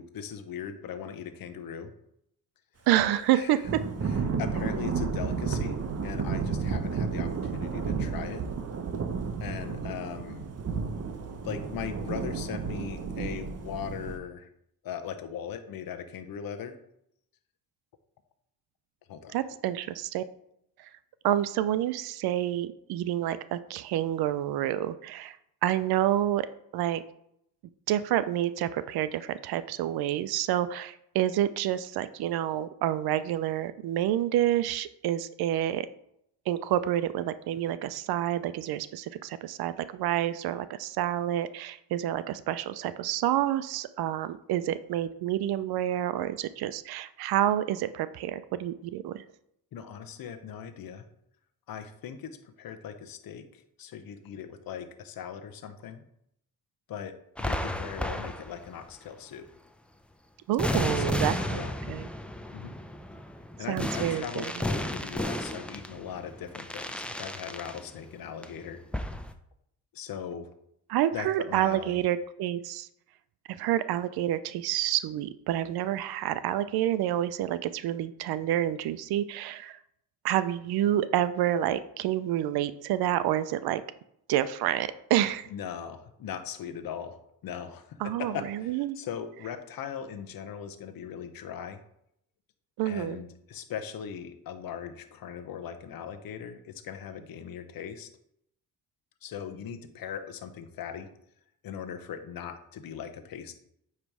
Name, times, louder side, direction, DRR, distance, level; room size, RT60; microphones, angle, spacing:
voice 1, 0.0-1.9 3.3-3.6 4.0-5.8 6.0-8.4 9.4-10.4 11.4-14.5 14.8-16.8 19.1-19.4 49.7-51.1 51.7-56.0 56.9-57.1 57.4-59.5 60.7-61.8 62.5-62.7 63.6-68.8 69.9-70.5 71.1-72.0 85.5-91.8 92.8-98.1 99.2-101.1 101.6-103.5, left 8 dB, 70° left, 8 dB, 0.9 m, -39 dB
voice 2, 2.9-3.8 19.3-20.2 20.8-20.9 21.2-25.4 25.6-26.5 26.7-27.0 27.9-35.9 36.5-49.2 60.5-62.1 63.7-64.5 70.9-72.9 73.5-79.8 80.2-83.8 84.3-85.5 88.0-89.0 92.8-93.2, right 12 dB, 80° right, 14 dB, 0.5 m, -28 dB
Thunder / Rain, 3.6-14.2, right 5 dB, 40° right, 0.9 m, -32 dB
sound 1, 57.4-58.7 60.6-67.8 68.2-68.6 68.9-69.3, left 1 dB, 5° left, 0.6 m, -33 dB
9.0 x 3.2 x 4.7 m, 0.75 s
cardioid pair, 75°, 37 cm